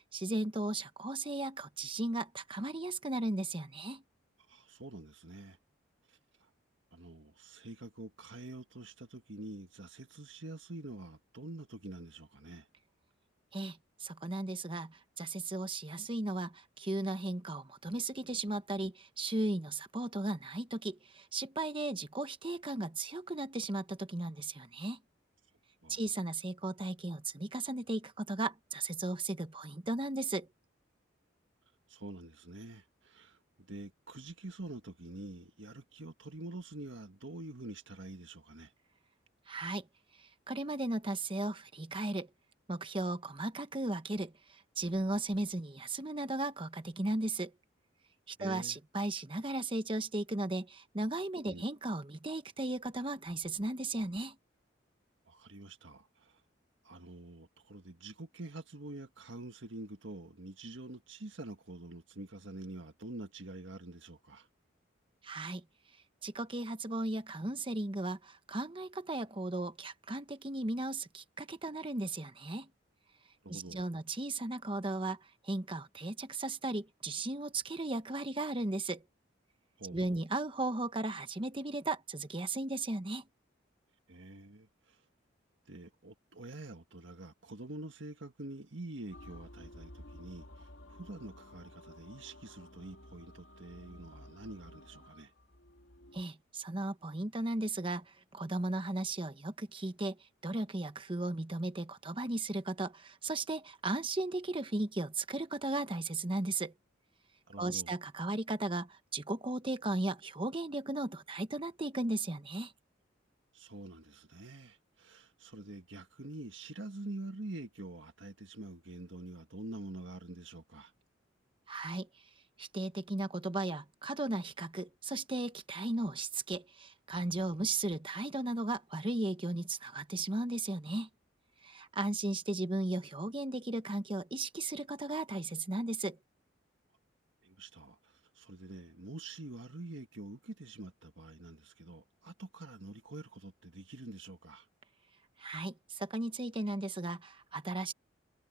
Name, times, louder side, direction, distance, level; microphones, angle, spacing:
voice 1, 0.0-4.0 13.5-25.0 25.9-30.5 39.5-39.9 40.1-42.3 42.7-47.5 48.3-54.4 65.2-65.6 65.9-72.7 73.5-79.0 79.9-83.2 96.1-106.7 107.6-112.7 121.7-122.3 122.6-131.1 131.6-136.2 145.4-147.9, right 2 dB, 25° right, 1.0 m, -36 dB
voice 2, 4.4-5.6 6.1-6.5 6.9-12.7 25.8-26.1 31.9-38.7 48.4-48.8 51.4-51.7 55.3-56.4 56.8-64.5 73.4-73.8 79.8-80.2 84.1-85.0 85.6-95.3 107.5-107.9 113.5-120.9 137.4-144.7, right 2 dB, 75° right, 1.6 m, -47 dB
sound 1, 89.1-96.2, left 1 dB, 75° left, 2.4 m, -54 dB
head